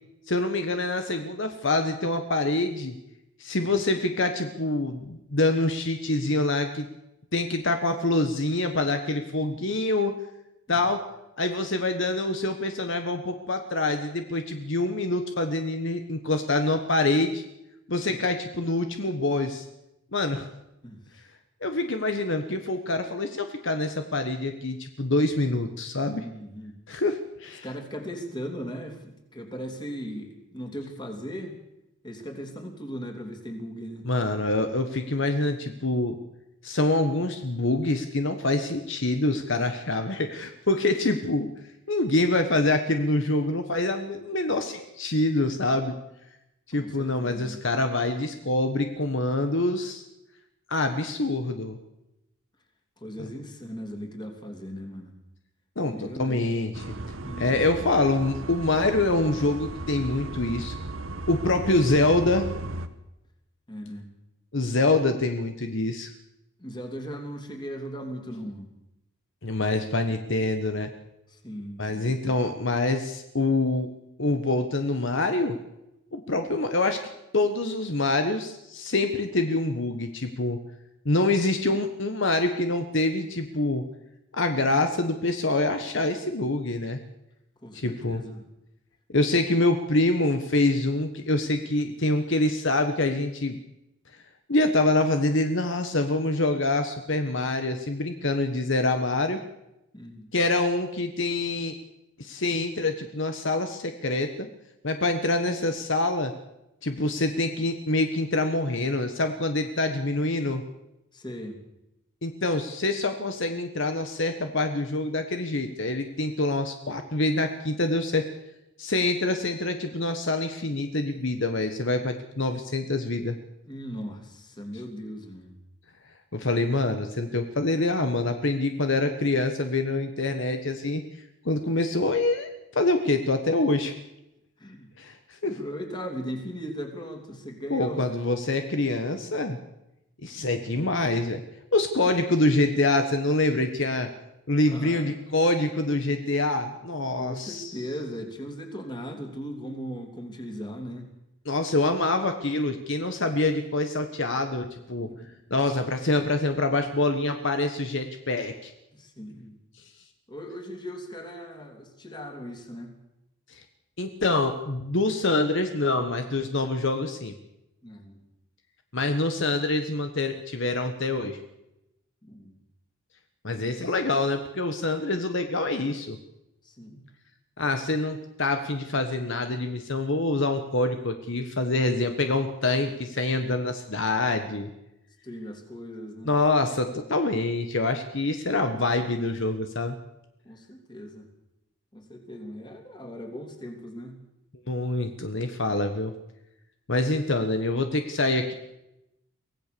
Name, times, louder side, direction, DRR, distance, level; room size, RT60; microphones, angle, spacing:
voice 1, 0.3-3.0 3.4-6.9 7.3-10.1 10.7-11.0 11.4-17.4 17.9-19.7 20.1-20.5 21.6-26.3 26.9-27.7 34.0-36.2 36.6-41.5 41.9-45.9 46.7-50.0 50.7-51.8 55.8-56.9 57.4-60.7 61.3-62.4 64.5-66.1 69.4-70.9 71.8-73.9 74.2-75.6 76.1-77.0 77.3-80.6 81.0-83.8 84.3-87.0 87.7-88.2 89.1-93.6 94.5-99.4 100.3-101.8 102.2-104.5 104.8-106.3 106.8-110.6 112.2-118.3 118.8-123.4 126.3-131.0 131.4-133.9 135.0-135.6 137.7-139.6 140.2-141.4 141.7-144.1 144.5-147.8 151.4-155.1 155.5-158.7 163.5-163.6 164.0-167.3 168.9-171.4 173.4-176.2 177.6-184.7 186.2-190.0 194.7-196.1 196.9-198.5, left 2 dB, 60° left, 7 dB, 1.3 m, -25 dB
voice 2, 26.0-26.7 27.6-31.5 32.0-34.0 46.8-47.6 53.0-55.1 55.9-56.5 57.2-57.6 63.7-64.1 66.6-68.7 71.3-72.3 87.6-88.4 99.9-100.3 111.1-111.6 123.7-125.5 134.6-134.9 135.5-138.1 140.4-140.9 144.7-145.1 147.2-151.1 155.2-155.3 159.0-159.6 160.3-162.9 167.8-168.2 172.2-172.5 173.5-173.9 176.6-177.0 185.2-186.3 190.4-191.2 191.9-194.2, equal, 20° left, 4 dB, 3.1 m, -38 dB
sound 1, 56.7-62.9, right 2 dB, 65° right, 1.3 m, -36 dB
24.0 x 17.0 x 6.9 m, 0.88 s
head